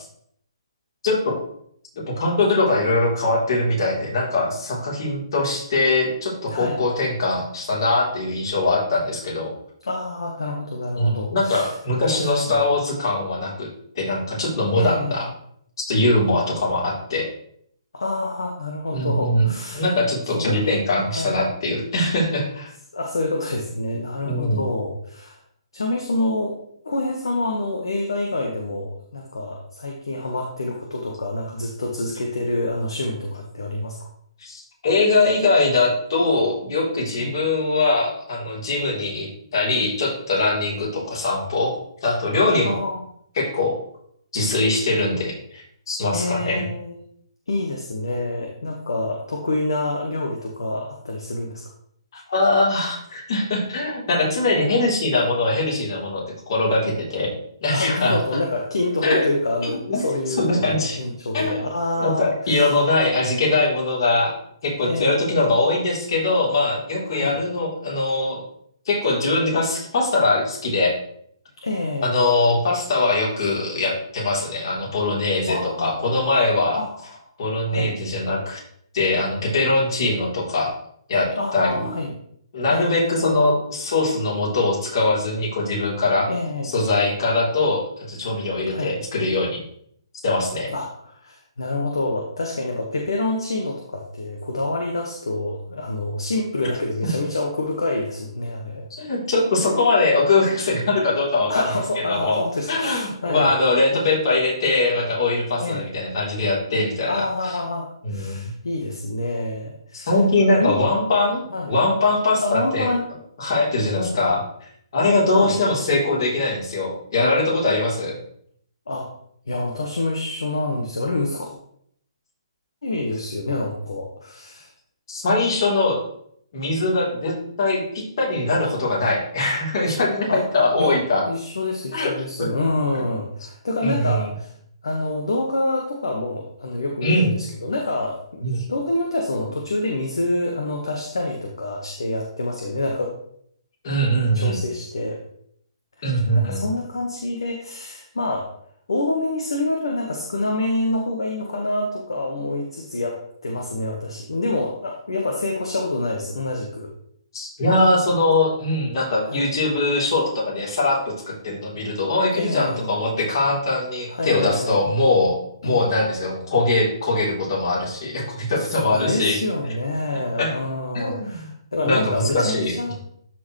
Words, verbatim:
ちょっと、やっぱ監督とかいろいろ変わってるみたいで、なんか作品としてちょっと方はい。向転換したなっていう印象はあったんですけど、ああ、なるほどなるうん、ほど。なんか昔のスター・そうですね。ウォーズ感はなくって、なんかちょっとモダンな、ええ。ちょっとユーモアとかもあって、ああ、なるほうんど。うん、なんかちょっと気分転換したはい。なっていう。すあ、そういうことですね。なるほうん。ど。ちなみにその、浩平さんはあの、映画以外でも、なんか、最近ハマってることとか、なんかずっと続けてるあの趣味とかってありますか？映画以外だと、よく自分は、あの、ジムに行ったり、ちょっとランニングとか散歩、あと料理もああ結構自炊してるんで、しまー、すかね。ええ、いいですね。なんか、得意な料理とかあったりするんですか？ああ、なんか常にヘルシーなものはヘルシーなものって心がけてて、なんあ、なるほか、ど。なんか筋トレというか、あの、そういうそんな感じ。のの延長で。なんか、ああ、色のない、味気ないものが結構強い時の方が多いんですけど、まあ、よくやはい。るの、あの、結構自分が好き、パスタが好きで、えあえ、の、パスタはよくやってますね。あの、ボロネーゼとか、あこの前は、あ、あ、ボロネーはい。ゼじゃなくて、あの、ペペロンチーノとかやっああ、たり、はい。なるべくそのえソースの素を使わずに、こう自分からえ、ええ、素材からと、あと調味料を入れはい。て作るようにしてますね。あ、なるほど。確かになんかペペロンチーノとかってこだわり出すと、あの、シンプルだけどめちゃめちゃ奥深いですもんね、あれ。ちょっとそこまで奥深さがあるかどうかわかんないですけどあ、も、本当ですか。はまあ、あい。の、レッドペッパー入れて、またオイルパスタみええ。たいな感じでやって、みたいな。ああ、うん。いいですね。最近なんかワいい。ンパンはい。ワンパンパスあ、タってワンパン、流行ってるじゃないですか。あれがどうしてはい。も成功できないんですよ。やられたことあります？あ、いや、私も一緒なんですよ。あれ難しいですよね、なんか。最初の水が絶対ぴったりになることがない。やりないあ、かいや、多いか。一緒です、一緒です。うん。だからうなんか、ん。あの、動画とかも、あの、よく見るんでうん。すけど、なんか、うん。動画によってはその途中で水、あの、足したりとかしてやってますよね。なんか、うん。調整して。うん。なんかそんな感じで、まあ、多めにするよりはなんか少なめの方がいいのかなとか思いつつやってますね、私。でも、あ、やっぱ成功したことないです。同じく。いやー、その、うん、なんか はい。YouTube ショートとかでさらっと作ってるのを見ると、おーいけるじゃんとか思えって簡単に手を出すと、え、もう、もうなんですよ、焦げ、焦げることもあるし、焦げたこともあそうるし、ですよね。うん。だからなんか難なんかめちゃめちゃ、しい。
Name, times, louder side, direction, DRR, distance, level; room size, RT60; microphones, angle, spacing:
voice 1, 1.0-1.4 2.1-9.5 10.9-13.7 14.0-15.3 15.9-17.3 18.9-19.5 19.7-22.7 24.2-24.6 34.4-41.7 42.0-42.8 43.4-43.8 44.3-46.7 52.1-57.3 57.6-58.2 59.0-59.2 59.6-60.0 60.4-61.0 61.3-61.6 62.0-64.3 64.6-68.4 68.9-70.9 72.0-76.8 77.4-78.6 78.9-80.7 81.1-81.9 82.5-86.3 86.7-89.6 90.2-90.7 98.9-101.6 101.9-102.4 102.7-107.5 108.0-108.4 109.9-112.9 113.4-114.4 114.9-118.1 125.1-126.0 126.5-131.2 131.9-132.1 133.0-133.2 133.8-134.3 137.0-137.3 138.4-138.6 143.8-144.6 146.0-146.6 157.3-169.4 170.4-170.5 170.9-171.5 171.8-172.7, left 2 dB, 55° left, -4 dB, 3.7 m, -21 dB
voice 2, 6.5-6.8 9.8-11.7 12.1-12.3 14.7-15.2 17.9-19.8 20.3-20.6 21.1-21.4 22.9-25.4 25.7-26.6 26.8-34.0 37.2-37.3 42.6-43.0 46.1-47.0 47.5-51.7 54.6-54.7 57.7-62.7 64.8-65.2 67.1-67.3 71.6-72.2 75.5-75.9 76.7-77.0 77.7-77.9 81.3-82.1 82.7-83.4 86.3-86.7 88.7-88.9 90.7-90.9 91.2-98.9 101.5-103.5 103.9-104.0 105.6-106.0 107.0-110.1 110.6-110.8 111.5-111.7 112.4-113.0 113.9-114.3 115.2-115.6 118.9-119.1 119.5-121.5 122.8-124.7 130.3-130.4 130.8-131.0 131.3-134.5 134.8-143.1 144.3-145.2 146.0-148.5 148.9-156.9 159.3-159.5 162.3-162.9 164.1-164.8 165.6-165.9 168.5-173.0, left 2 dB, 80° left, 1 dB, 1.5 m, -27 dB
13.0 x 4.6 x 3.3 m, 0.66 s
hypercardioid pair, 145°, 3 cm